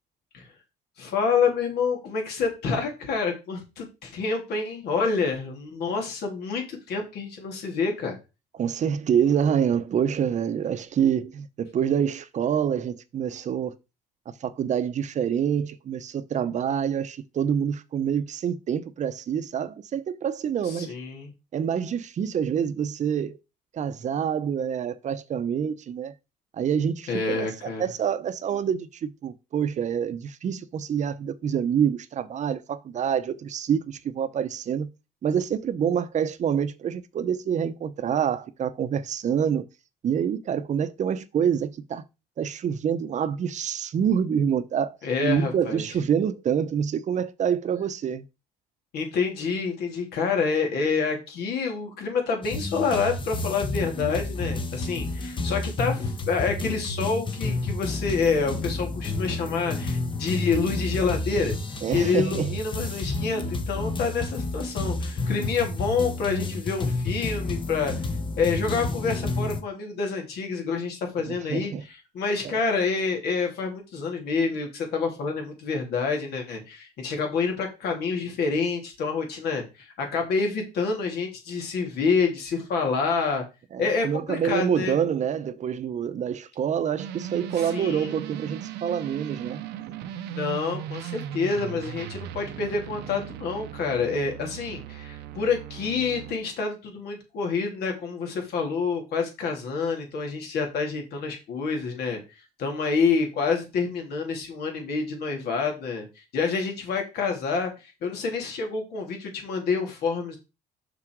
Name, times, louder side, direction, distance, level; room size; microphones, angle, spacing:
voice 1, 1.0-8.2 20.6-21.3 27.1-27.8 45.0-45.9 48.9-61.5 61.9-68.1 68.4-71.7 72.1-83.4 83.8-85.0 87.7-88.2 90.3-102.2 102.6-110.4, left 5 dB, 70° left, 3.0 m, -27 dB
voice 2, 8.6-13.7 14.4-20.9 21.5-23.4 23.7-26.1 26.5-34.9 35.2-39.6 40.0-42.0 42.4-45.0 45.2-48.2 61.8-62.6 71.3-71.8 83.7-89.6, right 8 dB, 45° right, 0.8 m, -26 dB
sound 1, 52.4-69.6, left 2 dB, 30° left, 1.1 m, -30 dB
sound 2, 87.0-96.4, right 11 dB, 80° right, 0.8 m, -38 dB
6.1 x 5.8 x 4.7 m
cardioid pair, 110°, 17 cm